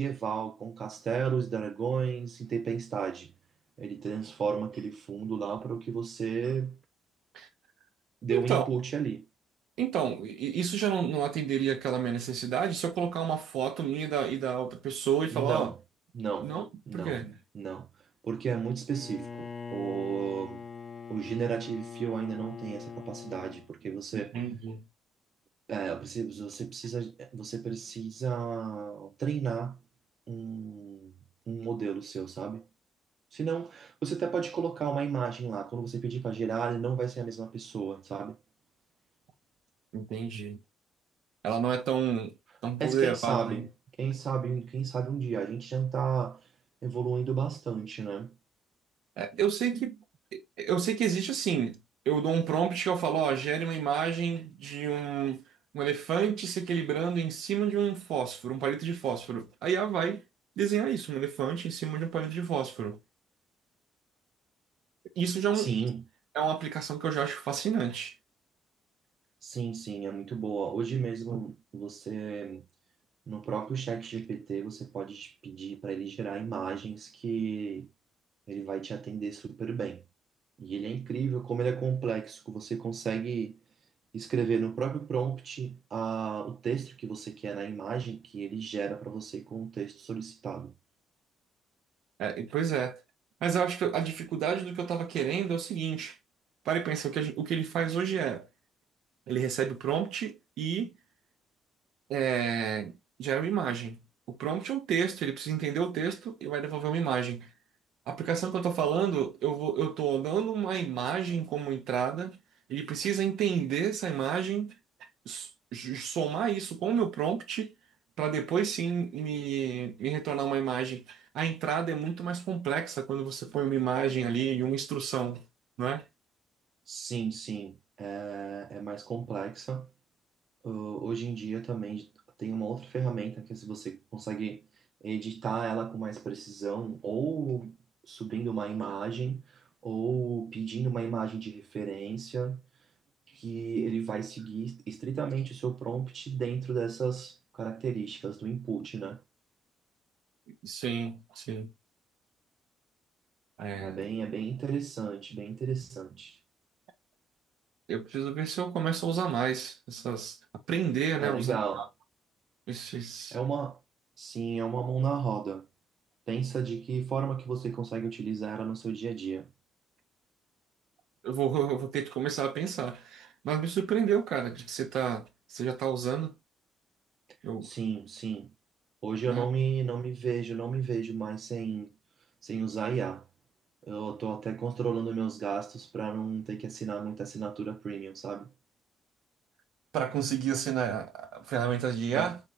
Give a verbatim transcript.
medieval com castelos, dragões e tempestade. Ele transforma aquele fundo lá para o que você deu um Então, input ali. então, i- isso já não, não atenderia aquela minha necessidade se eu colocar uma foto minha e da, e da outra pessoa e falar, ó, Não, não, não? Por não, quê? não. Porque é muito específico. O, o Generative Fill ainda não tem essa capacidade, porque você, Entendi. é, preciso- você precisa, você precisa treinar um, um modelo seu, sabe? Senão, você até pode colocar uma imagem lá. Quando você pedir para gerar, ele não vai ser a mesma pessoa, sabe? Entendi. Ela não é tão, tão Mas quem poderosa, né? sabe? Quem sabe, quem sabe um dia. A gente já tá evoluindo bastante, né? É, eu sei que eu sei que existe assim. Eu dou um prompt que eu falo, ó, gere uma imagem de um, um elefante se equilibrando em cima de um fósforo, um palito de fósforo. Aí ela vai desenhar isso, um elefante em cima de um palito de fósforo. Isso já é, um- Sim, é uma aplicação que eu já acho fascinante. sim, sim, é muito boa. Hoje mesmo você, no próprio chat G P T, você pode pedir para ele gerar imagens que ele vai te atender super bem. E ele é incrível, como ele é complexo, que você consegue escrever no próprio prompt a, o texto que você quer na imagem, que ele gera para você com o texto solicitado. É, e- pois é. Mas eu acho que a dificuldade do que eu estava querendo é o seguinte. Para e pensa, o que, a gen- o que ele faz hoje é, ele recebe o prompt e é, gera uma imagem. O prompt é um texto, ele precisa entender o texto e vai devolver uma imagem. A aplicação que eu estou falando, eu vou, eu estou dando uma imagem como entrada, ele precisa entender essa imagem, s- somar isso com o meu prompt, para depois sim me, me retornar uma imagem. A entrada é muito mais complexa quando você põe uma imagem ali e uma instrução, não é? Sim, sim, é, é mais complexa. Uh, hoje em dia também tem uma outra ferramenta que se você consegue editar ela com mais precisão, ou subindo uma imagem, ou pedindo uma imagem de referência, que ele vai seguir estritamente o seu prompt dentro dessas características do input, né? Sim, sim. É É, bem, é bem interessante, bem interessante. eu preciso ver se eu começo a usar mais essas, aprender, né, É a usar legal. É esses. uma, sim, é uma mão na roda. Pensa de que forma que você consegue utilizar ela no seu dia a dia. Eu vou, eu vou ter que começar a pensar. Mas me surpreendeu, cara, de que você tá, você já tá usando. Eu, Sim, sim. Hoje eu não né? me, não me vejo, não me vejo mais sem, sem usar I A. Eu tô até controlando meus gastos para não ter que assinar muita assinatura premium, sabe? Para conseguir assinar ferramentas de Para I A?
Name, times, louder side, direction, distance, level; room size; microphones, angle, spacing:
voice 1, 0.0-3.3 3.8-6.8 8.2-9.3 15.3-15.8 16.1-16.6 16.9-17.2 17.5-17.9 18.2-20.6 21.1-24.4 25.7-29.8 30.3-31.1 31.5-32.6 33.3-38.4 42.8-43.7 44.0-46.5 46.8-48.3 65.5-66.0 69.4-72.6 73.3-77.9 78.5-80.0 80.6-83.5 84.1-90.7 126.9-129.9 130.6-132.1 132.4-137.8 138.1-142.6 143.3-149.2 153.8-156.4 161.2-161.9 163.3-163.8 164.2-165.7 166.3-169.5 177.6-178.5 179.0-181.9 182.4-183.3 183.9-188.5 192.2-192.3, right 7 dB, 55° right, 0.4 m, -33 dB
voice 2, 8.3-8.7 9.8-15.7 16.4-17.3 24.1-24.8 39.9-40.6 41.4-42.3 42.6-43.7 49.2-50.0 50.3-51.8 52.1-55.4 55.7-60.2 60.6-63.0 65.2-65.7 66.3-68.1 71.3-71.4 92.2-93.0 93.4-96.2 96.6-98.5 99.3-100.9 102.1-102.9 103.2-104.0 104.3-107.5 108.1-112.4 112.7-114.7 115.3-117.7 118.2-125.4 125.8-126.0 150.6-151.7 153.6-154.1 157.9-160.4 160.7-161.8 162.7-163.4 171.2-176.3 177.4-177.7 179.3-179.5 189.9-192.4, right 8 dB, 85° right, 1.0 m, -30 dB
Bowed string instrument, 18.9-23.7, left 5 dB, 40° left, 0.6 m, -42 dB
4.5 x 3.5 x 2.6 m
cardioid pair, 90°, 0 cm